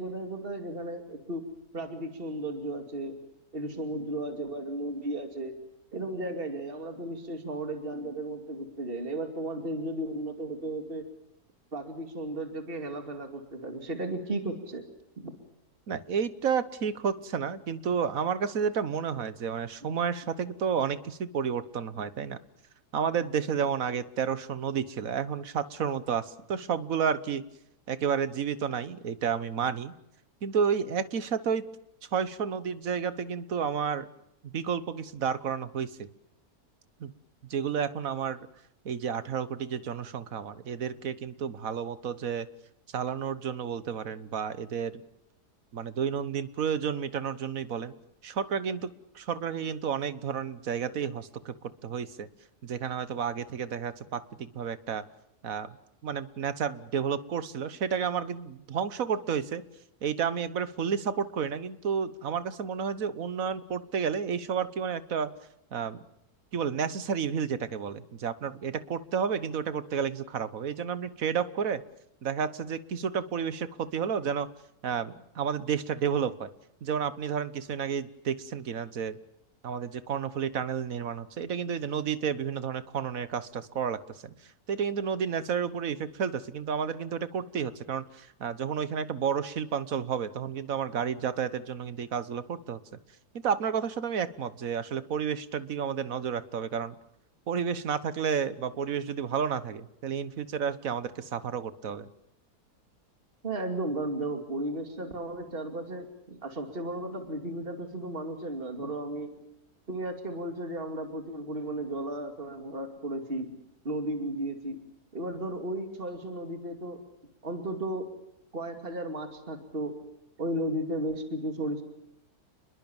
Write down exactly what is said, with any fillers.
কোথায় যেখানে একটু প্রাকৃতিক সৌন্দর্য আছে, একটু সমুদ্র আছে বা একটু নদী আছে, এরকম জায়গায় যাই। আমরা তো নিশ্চয়ই শহরের যানজটের মধ্যে ঘুরতে যাই না। এবার তোমার দেশ যদি উন্নত হতে হতে প্রাকৃতিক সৌন্দর্যকে হেলাফেলা করতে থাকে, সেটা কি ঠিক হচ্ছে? না, এইটা ঠিক হচ্ছে না, কিন্তু আমার কাছে যেটা মনে হয় যে মানে সময়ের সাথে তো অনেক কিছুই পরিবর্তন হয়, তাই না? আমাদের দেশে যেমন আগে তেরোশো নদী ছিল, এখন সাতশোর মতো আছে, তো সবগুলো আর কি একেবারে জীবিত নাই, এটা আমি মানি। কিন্তু ওই একই সাথে ওই ছয়শো নদীর জায়গাতে কিন্তু আমার বিকল্প কিছু দাঁড় করানো হয়েছে, যেগুলো এখন আমার এই যে আঠারো কোটি যে জনসংখ্যা আমার, এদেরকে কিন্তু ভালো মতো যে চালানোর জন্য বলতে পারেন, বা এদের মানে দৈনন্দিন প্রয়োজন মেটানোর জন্যই বলেন, সরকার কিন্তু সরকারকে কিন্তু অনেক ধরনের জায়গাতেই হস্তক্ষেপ করতে হয়েছে, যেখানে হয়তো বা আগে থেকে দেখা যাচ্ছে প্রাকৃতিকভাবে একটা আহ, মানে নেচার ডেভেলপ করছিল, সেটাকে আমার কিন্তু ধ্বংস করতে হয়েছে। এইটা আমি একবারে ফুললি সাপোর্ট করি না, কিন্তু আমার কাছে মনে হয় যে উন্নয়ন করতে গেলে এই সবার কি মানে একটা আহ, কি বলে নেসেসারি ইভিল যেটাকে বলে, যে আপনার এটা করতে হবে কিন্তু ওটা করতে গেলে কিছু খারাপ হবে, এই জন্য আপনি ট্রেড অফ করে দেখা যাচ্ছে যে কিছুটা পরিবেশের ক্ষতি হলো যেন আহ, আমাদের দেশটা ডেভেলপ হয়। যেমন আপনি ধরেন কিছুদিন আগে দেখছেন কিনা যে আমাদের যে কর্ণফুলী টানেল নির্মাণ হচ্ছে, এটা কিন্তু এই যে নদীতে বিভিন্ন ধরনের খননের কাজ টাজ করা লাগতেছে, তো এটা কিন্তু নদীর ন্যাচারের উপরে ইফেক্ট ফেলতেছে, কিন্তু আমাদের কিন্তু এটা করতেই হচ্ছে, কারণ আহ, যখন ওইখানে একটা বড় শিল্পাঞ্চল হবে তখন কিন্তু আমার গাড়ির যাতায়াতের জন্য কিন্তু এই কাজগুলো করতে হচ্ছে। কিন্তু আপনার কথার সাথে আমি একমত যে আসলে পরিবেশটার দিকে আমাদের নজর রাখতে হবে, কারণ পরিবেশ না থাকলে বা পরিবেশ যদি ভালো না থাকে তাহলে ইন ফিউচারে আর কি আমাদেরকে সাফারও করতে হবে। হ্যাঁ, একদম। কারণ দেখো, পরিবেশটা তো আমাদের চারপাশে। আর সবচেয়ে বড় কথা, পৃথিবীটা তো শুধু মানুষের নয়। ধরো আমি, তুমি আজকে বলছো যে আমরা প্রচুর পরিমাণে জলাশয় ভরাট করেছি, নদী বুঝিয়েছি। এবার ধরো ওই ছয়শো নদীতে তো অন্তত কয়েক হাজার মাছ থাকতো, ওই নদীতে বেশ কিছু সরীসৃপ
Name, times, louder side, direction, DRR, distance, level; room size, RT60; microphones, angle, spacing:
voice 1, 0.0-1.4 1.7-3.2 3.5-5.6 5.9-11.1 11.7-14.8 15.2-15.3 103.4-109.3 109.9-113.6 113.8-114.8 115.1-117.0 117.4-118.1 118.5-119.9 120.4-121.8, right 1 dB, 35° right, 6 dB, 2.7 m, -34 dB
voice 2, 15.9-22.4 22.9-27.4 27.9-29.9 30.4-31.6 32.1-34.1 34.5-36.1 37.0-37.1 37.5-38.4 38.8-42.5 42.9-45.0 45.7-47.9 48.2-51.5 51.8-52.3 52.6-55.0 55.4-55.8 56.0-59.6 60.0-65.3 65.7-66.0 66.5-71.8 72.2-74.5 74.8-76.5 76.8-79.2 79.6-84.3 84.7-92.8 93.4-96.9 97.5-102.1, right 7 dB, 65° right, 15 dB, 1.5 m, -31 dB
29.0 x 21.5 x 7.2 m, 0.81 s
omnidirectional pair, 1.6 m